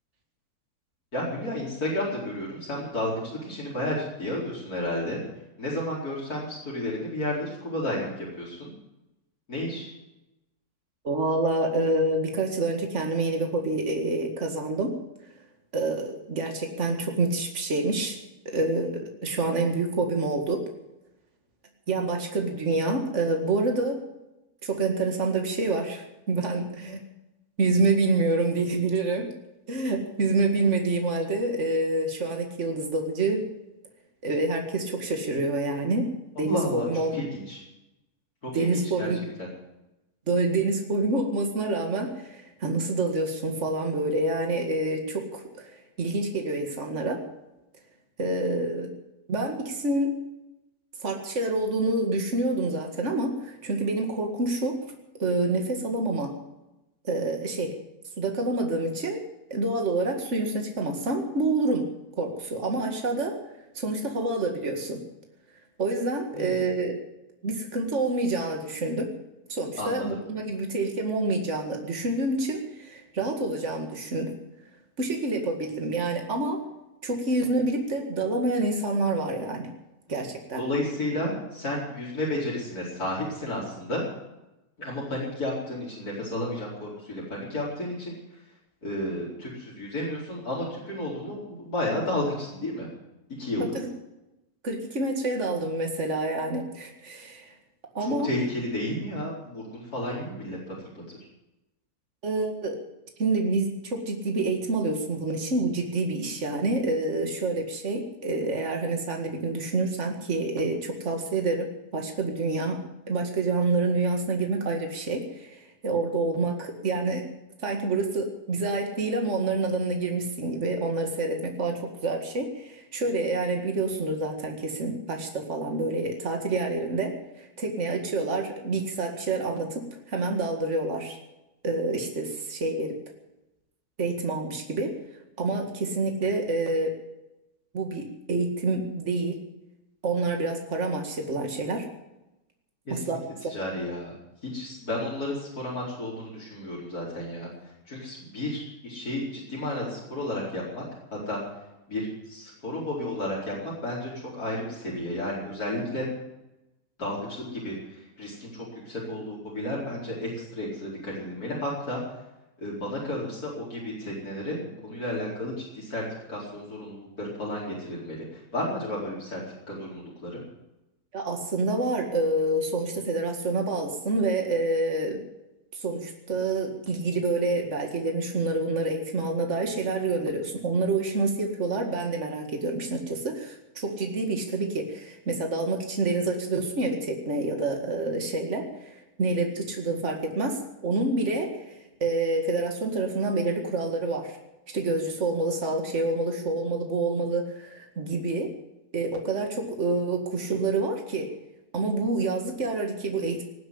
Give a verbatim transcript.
Ya Hülya, Instagram'da görüyorum. Sen bu dalgıçlık işini bayağı ciddiye alıyorsun herhalde. Ne zaman görsem storylerini bir yerde scuba diving yapıyorsun. Ne iş? Valla e, birkaç yıl önce kendime yeni bir hobi e, kazandım. E, Gerçekten çok müthiş bir şeymiş. E, şu an en büyük hobim oldu. Ya başka bir dünya. E, bu arada çok enteresan da bir şey var. Ben yüzme bilmiyorum diyebilirim. Yüzme bilmediğim halde e, şu an iki yıldız dalıcı ve herkes çok şaşırıyor yani. Allah Deniz Allah, fobim çok ol, ilginç. Çok deniz ilginç fobim gerçekten. Böyle deniz fobim olmasına rağmen ya nasıl dalıyorsun falan böyle yani e, çok ilginç geliyor insanlara. E, Ben ikisinin farklı şeyler olduğunu düşünüyordum zaten ama çünkü benim korkum şu e, nefes alamama e, şey suda kalamadığım için doğal olarak suyun üstüne çıkamazsam boğulurum korkusu ama aşağıda sonuçta hava alabiliyorsun. O yüzden Hmm, e, bir sıkıntı olmayacağını düşündüm. Sonuçta anladım. boğulma gibi bir tehlikem olmayacağını düşündüğüm için rahat olacağımı düşündüm. Bu şekilde yapabildim yani ama çok iyi yüzme bilip de dalamayan insanlar var yani gerçekten. Dolayısıyla sen yüzme becerisine sahipsin aslında. Ama panik yaptığın için, nefes alamayacağım korkusuyla panik yaptığın için e, tüpsüz yüzemiyorsun. Ama tüpün oldu mu bayağı dalgıçsın, değil mi? İki Tabii tabii yıldız. kırk iki metreye daldım mesela yani. Çok Ama tehlikeli değil mi ya? Vurgun falan yiyor millet patır patır. Ee, Şimdi biz çok ciddi bir eğitim alıyorsun bunun için. Bu ciddi bir iş yani. Ee, şöyle bir şey. e, Eğer hani sen de bir gün düşünürsen ki e, çok tavsiye ederim. Başka bir dünya, başka canlıların dünyasına girmek ayrı bir şey. E, orada olmak yani sanki burası bize ait değil ama onların alanına girmişsin gibi. Onları seyretmek falan çok güzel bir şey. Şöyle yani biliyorsunuz zaten kesin başta falan böyle tatil yerlerinde tekneyi açıyorlar. Bir iki saat bir şeyler anlatıp hemen daldırıyorlar e, işte şey gelip eğitim almış gibi. Ama kesinlikle e, bu bir eğitim değil. Onlar biraz para amaçlı yapılan şeyler. Asla Kesinlikle asla. ticari ya. Hiç ben onların spor amaçlı olduğunu düşünmüyorum zaten ya. Çünkü bir şeyi ciddi manada spor olarak yapmak, hatta bir sporu hobi olarak yapmak bence çok ayrı bir seviye. Yani özellikle dalgıçlık gibi riskin çok yüksek olduğu hobiler bence ekstra ekstra dikkat edilmeli. Hatta e, bana kalırsa o gibi teknelere bu konuyla alakalı ciddi sertifikasyon zorunlulukları falan getirilmeli. Var mı acaba böyle bir sertifika zorunlulukları? Ya aslında var. Ee, sonuçta federasyona bağlısın ve e, sonuçta ilgili böyle belgelerini şunları bunları eğitim alına dair şeyler gönderiyorsun. Onlar o işi nasıl yapıyorlar ben de merak ediyorum işin açıkçası. Çok ciddi bir iş tabii ki. Mesela dalmak için denize açılıyorsun ya bir tekne ya da e, şeyle. Neyle açıldığın fark etmez. Onun bile e, federasyon tarafından belirli kuralları var. İşte gözcüsü olmalı, sağlık şeyi olmalı, şu olmalı, bu olmalı gibi e, o kadar çok e, koşulları var ki ama bu yazlık yerlerdeki bu eğitim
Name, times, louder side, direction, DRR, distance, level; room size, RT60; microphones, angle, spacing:
voice 1, 1.1-5.2 5.6-8.7 9.5-9.9 36.4-36.9 37.1-37.6 38.4-39.1 39.4-39.5 66.3-66.6 69.8-70.2 80.1-80.2 80.6-84.0 84.8-88.2 88.8-92.9 93.4-93.7 98.0-100.9 142.9-144.2 144.4-147.5 147.9-150.8 151.1-151.4 151.9-156.1 157.0-162.0 162.6-169.4 169.7-170.4, left 1 dB, 85° left, -6 dB, 5.0 m, -32 dB
voice 2, 11.0-14.9 15.7-18.2 18.5-20.6 21.9-24.0 24.6-27.0 27.6-29.3 29.7-33.5 34.2-36.1 36.4-37.2 38.5-39.2 40.3-47.2 48.2-48.9 49.3-50.2 51.0-54.8 55.2-56.3 57.0-57.7 58.2-59.2 59.5-61.9 62.2-63.4 63.8-65.0 65.8-67.0 67.4-69.1 69.5-74.3 75.0-76.6 77.0-79.7 80.1-80.6 93.6-93.9 94.6-97.5 97.9-98.3 102.2-102.8 103.2-112.8 113.1-117.3 117.6-131.2 131.6-133.0 134.0-134.9 135.4-137.0 137.7-139.4 140.0-141.9 142.9-143.2 143.4-143.5 171.1-175.2 175.8-190.6 190.8-194.4 194.7-198.5 198.9-201.3 201.7-203.4, right 2 dB, 50° right, 3 dB, 2.3 m, -27 dB
19.5 x 7.8 x 9.6 m, 0.95 s
omnidirectional pair, 1.6 m